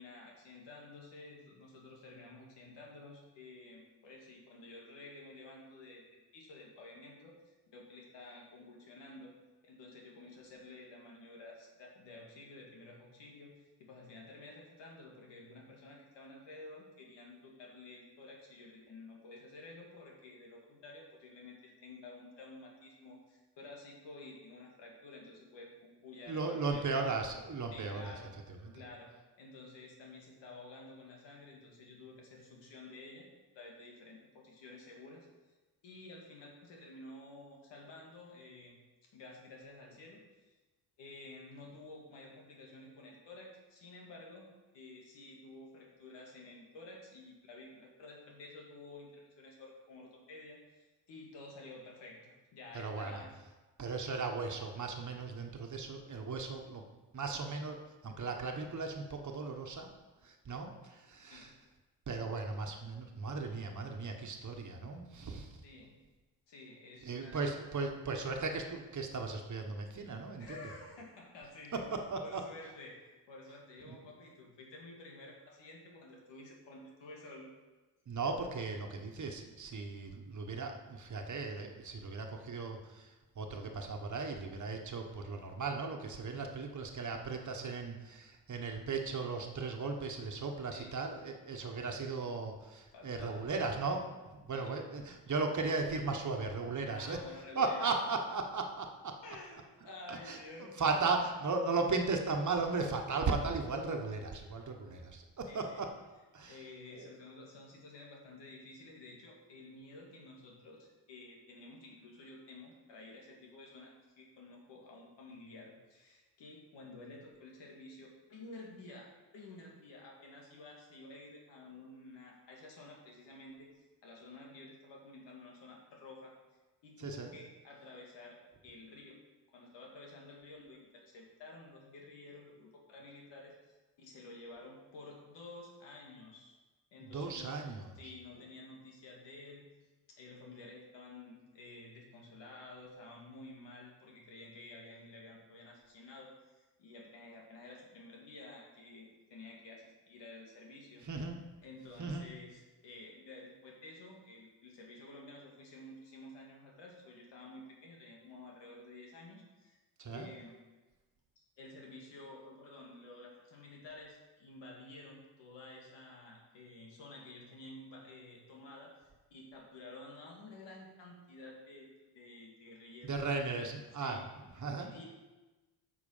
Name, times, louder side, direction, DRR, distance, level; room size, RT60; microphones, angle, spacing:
voice 1, 0.0-6.1 6.3-9.3 9.6-27.0 27.7-28.3 28.7-29.1 29.4-33.3 33.5-35.3 35.8-38.8 39.1-40.6 41.0-44.5 44.7-53.4 61.3-61.5 65.6-66.0 66.5-67.5 70.4-71.8 72.2-77.5 90.7-91.0 92.9-93.4 94.5-94.7 96.9-97.9 99.2-100.7 105.5-105.9 106.4-126.4 126.8-128.4 128.6-129.2 129.5-133.5 134.0-136.5 136.9-137.5 137.9-139.7 140.1-151.0 151.6-159.8 160.1-160.6 161.6-168.9 169.3-173.7 174.0-174.2 174.8-175.0, left 2 dB, 85° left, -1 dB, 2.3 m, -52 dB
voice 2, 26.3-28.1 28.6-28.7 52.7-53.2 53.8-56.8 57.1-57.8 58.0-59.9 60.2-61.5 62.1-65.5 67.0-70.6 71.7-72.4 73.8-74.0 78.1-83.1 83.3-94.1 94.3-97.2 97.5-99.2 100.1-100.4 100.8-105.9 106.3-106.6 106.9-107.1 127.0-127.3 137.1-137.9 151.1-151.4 152.0-152.2 160.0-160.3 173.0-174.2 174.6-174.9, right 4 dB, 45° right, 3 dB, 1.4 m, -36 dB
8.4 x 6.1 x 5.6 m, 1.2 s
cardioid pair, 75°, 42 cm